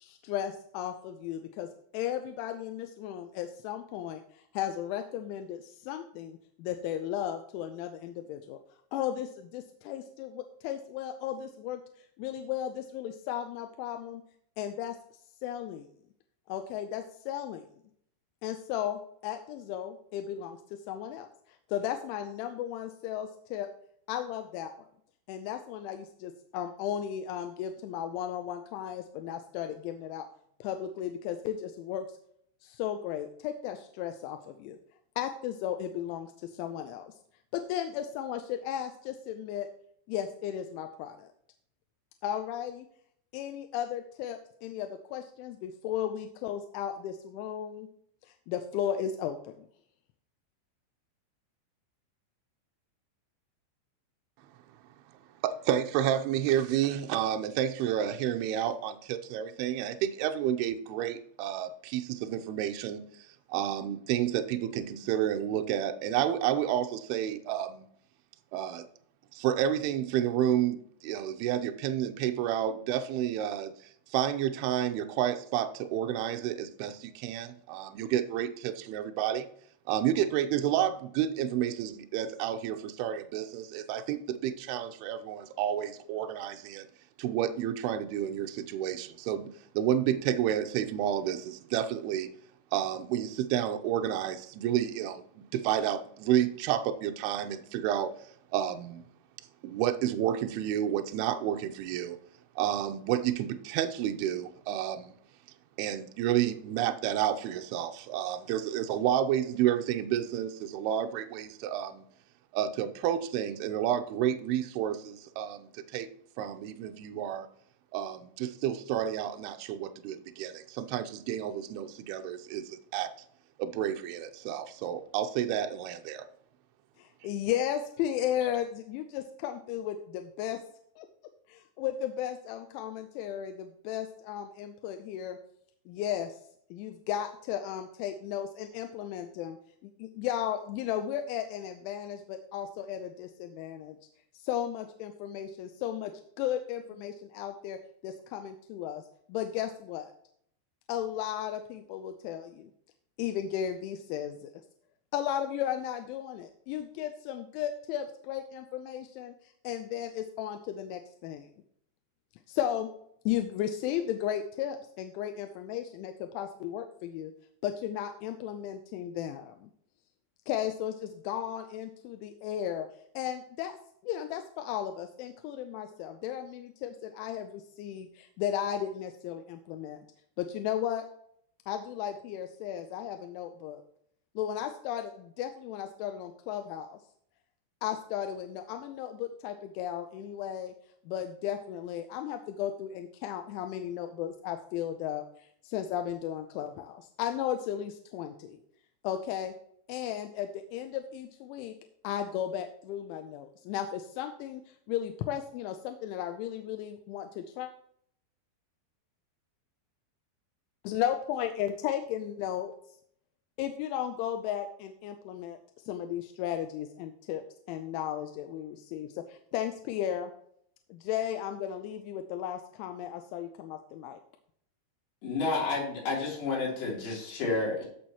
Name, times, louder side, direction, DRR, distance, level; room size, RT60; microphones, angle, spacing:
voice 1, 0.0-8.6 8.9-11.8 12.2-14.2 14.6-15.0 15.4-15.9 16.5-17.6 18.4-23.7 24.1-24.9 25.3-30.3 30.6-32.1 32.6-34.8 35.2-37.1 37.5-39.7 40.1-41.3 42.2-42.9 43.3-47.9 48.3-49.7 127.0-130.6 131.0-131.1 131.5-135.4 135.9-136.4 136.7-139.6 139.8-144.0 144.3-149.0 149.3-150.1 150.9-152.7 153.2-154.5 155.1-161.5 162.5-162.9 163.3-167.3 167.6-169.7 170.5-172.9 173.2-173.8 174.0-180.0 180.4-181.0 181.7-183.8 184.4-187.0 187.8-190.7 191.1-198.6 199.0-199.5 199.9-201.8 202.0-207.7 210.8-212.7 213.6-215.6 215.9-220.3 220.9-224.2, left 10 dB, 90° left, 6 dB, 3.1 m, -35 dB
voice 2, 55.4-67.9 68.5-68.9 69.3-79.5 79.9-86.9 87.2-92.3 92.7-98.1 98.5-99.0 99.6-102.2 102.6-105.1 105.8-112.0 112.5-116.1 116.4-117.5 117.9-123.1 123.6-126.3, right 10 dB, 85° right, 7 dB, 2.3 m, -30 dB
voice 3, 225.2-227.8, left 3 dB, 65° left, -5 dB, 5.5 m, -30 dB
15.0 x 6.4 x 2.9 m, 0.66 s
omnidirectional pair, 5.4 m